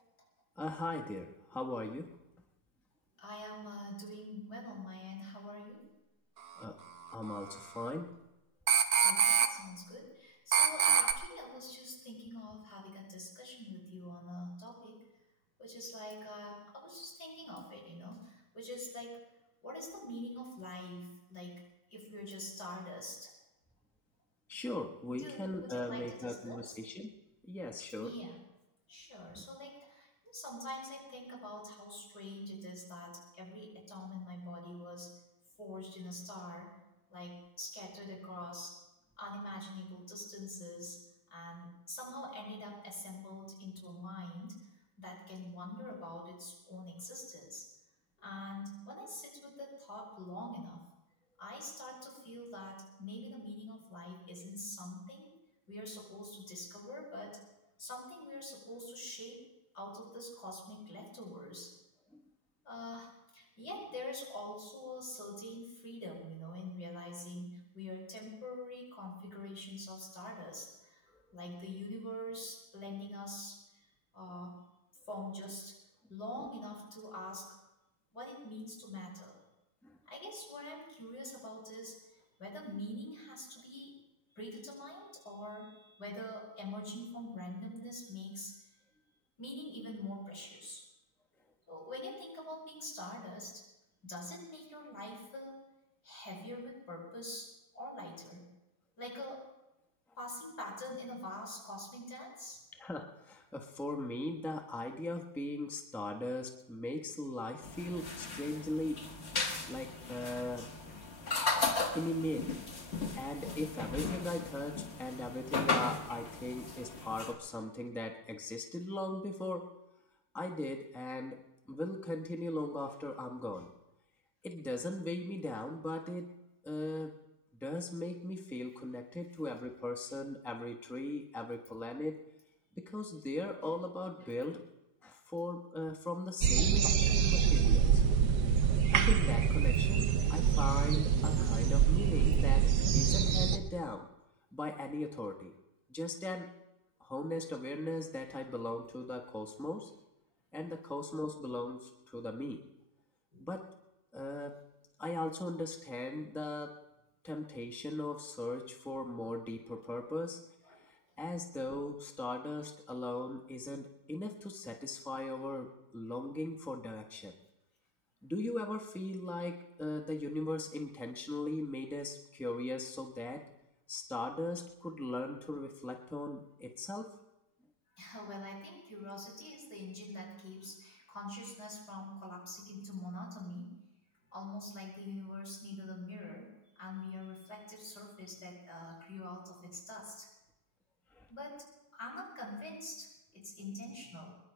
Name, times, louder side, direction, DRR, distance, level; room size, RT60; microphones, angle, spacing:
voice 1, 0.6-2.1 6.5-6.8 7.1-8.1 24.5-27.1 27.4-28.1 29.3-29.4 62.1-62.2 76.4-76.5 79.8-79.9 102.8-109.0 109.7-110.7 111.9-112.6 113.1-119.7 120.3-121.4 121.7-123.7 124.4-126.3 126.6-127.2 127.6-132.2 132.7-134.7 135.0-138.0 138.9-144.1 144.5-145.5 145.9-146.6 147.0-149.9 150.5-152.7 153.4-153.7 154.1-154.6 155.0-156.9 157.2-160.4 160.8-167.3 168.2-173.4 173.9-177.2 191.1-191.3, left 2 dB, ahead, 1 dB, 0.9 m, -39 dB
voice 2, 3.2-5.8 9.0-15.0 15.6-19.2 19.6-21.6 21.9-23.3 25.1-26.8 28.0-28.4 28.9-35.1 35.6-36.7 37.1-38.8 39.2-41.0 41.3-44.6 45.0-47.7 48.2-50.8 51.4-55.3 55.7-57.4 57.8-59.4 59.7-61.7 62.6-73.6 74.1-74.5 75.1-75.8 76.1-77.6 78.1-79.4 80.1-84.0 84.3-88.6 89.4-90.8 91.7-93.6 94.0-95.6 96.0-98.4 99.0-99.4 100.2-102.6 153.3-153.5 160.2-160.3 160.6-160.8 177.9-183.7 184.3-190.3 191.3-191.6 191.9-194.3, left 1 dB, 80° left, -3 dB, 6.5 m, -45 dB
sound 1, 7.3-7.4 8.7-9.5 10.5-11.1, right 8 dB, 70° right, 1.5 m, -25 dB
sound 2, 107.6-117.3, left 4 dB, 40° left, 1.6 m, -37 dB
sound 3, 136.4-143.6, right 7 dB, 85° right, 1.4 m, -26 dB
24.5 x 22.0 x 2.3 m, 0.94 s
omnidirectional pair, 1.8 m